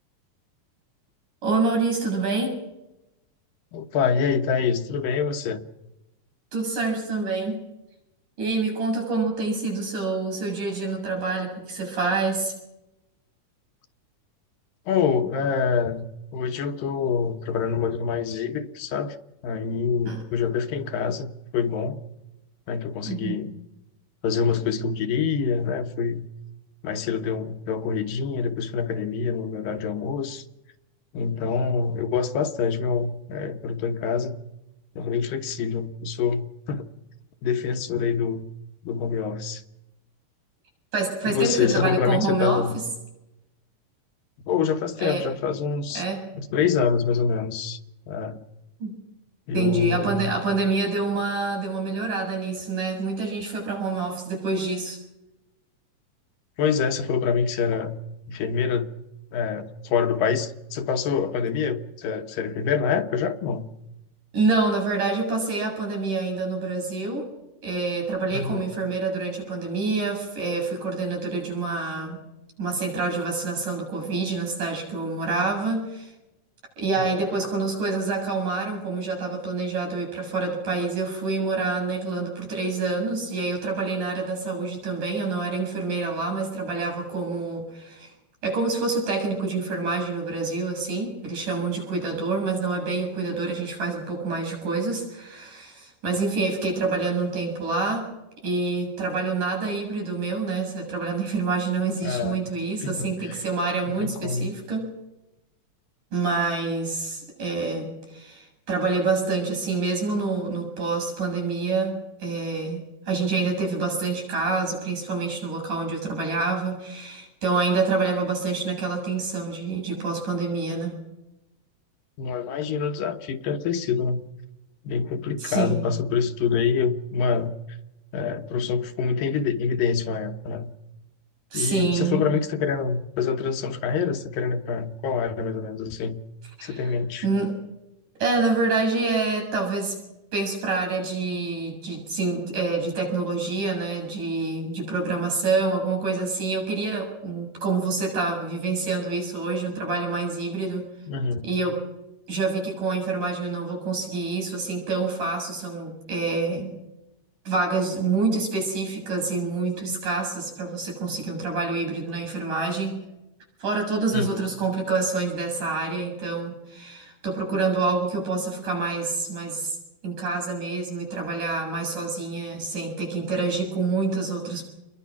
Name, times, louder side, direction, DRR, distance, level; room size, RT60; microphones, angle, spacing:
voice 1, 1.4-2.6 6.5-7.6 8.4-12.5 20.1-20.2 23.1-23.4 40.9-42.8 45.0-45.3 46.0-46.2 48.8-48.9 49.5-55.0 64.3-67.3 67.6-72.2 72.6-76.1 76.8-88.1 88.4-98.1 98.4-104.9 106.1-112.8 113.1-121.0 125.4-125.8 131.5-132.2 136.6-136.9 137.2-137.5 138.2-140.0 140.3-150.9 151.4-151.8 152.3-156.8 157.5-163.0 163.6-169.8 170.0-174.6, right 3 dB, 70° right, 1 dB, 8.8 m, -27 dB
voice 2, 3.7-5.6 14.9-16.0 16.3-19.2 19.4-22.0 22.7-23.5 24.2-26.3 26.8-30.4 31.1-34.4 35.0-36.9 37.4-38.4 38.8-39.6 41.3-42.7 44.5-46.0 46.3-47.8 48.1-48.4 49.5-50.3 56.6-58.0 58.3-58.9 59.3-63.7 68.3-68.6 77.0-77.2 102.0-102.4 102.8-103.4 103.9-104.5 122.2-124.2 124.8-127.5 128.1-130.7 131.5-136.2 136.6-137.3 151.1-151.5 164.1-164.4 167.5-167.6, left 6 dB, 85° left, 5 dB, 3.0 m, -26 dB
29.5 x 21.5 x 6.0 m, 0.93 s
omnidirectional pair, 3.9 m